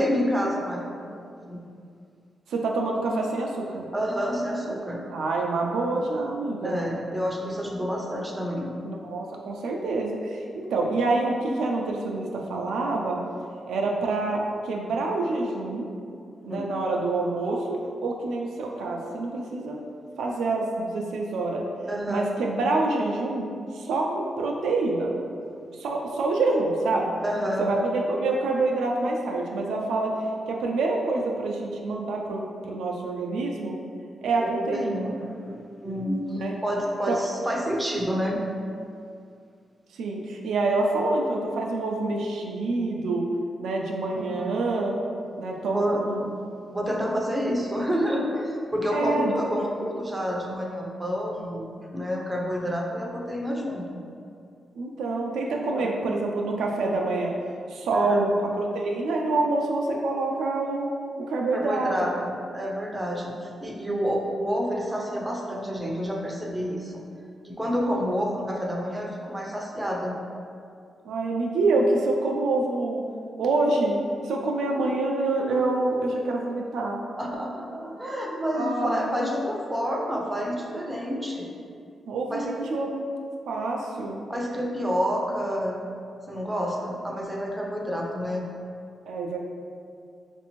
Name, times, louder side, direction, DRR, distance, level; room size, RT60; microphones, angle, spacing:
voice 1, 0.0-1.6 3.9-5.1 6.6-8.7 10.8-10.9 16.5-16.7 21.9-22.3 27.2-27.7 34.2-38.5 44.1-44.5 45.7-46.0 46.7-51.7 51.9-54.0 55.6-55.9 57.9-58.2 61.5-67.0 67.4-70.1 74.7-75.0 77.2-81.5 82.3-82.5 84.3-85.8 86.3-88.5, equal, 15° right, -1 dB, 0.4 m, -29 dB
voice 2, 2.5-3.9 5.1-6.8 8.8-13.2 13.7-15.9 16.4-19.8 20.2-21.6 22.1-23.5 23.7-25.1 25.8-27.1 27.6-30.1 30.5-33.8 34.2-35.1 36.3-36.5 37.1-37.2 40.0-43.3 43.6-45.0 45.4-46.3 48.9-49.4 54.8-57.4 57.7-60.9 61.3-62.1 71.1-73.0 73.4-74.0 74.2-77.0 78.5-79.3 82.1-83.1 83.5-84.2 89.1-89.4, right 2 dB, 90° right, 0 dB, 0.3 m, -26 dB
3.2 x 2.5 x 3.0 m, 2.4 s
cardioid pair, 85°, 0 cm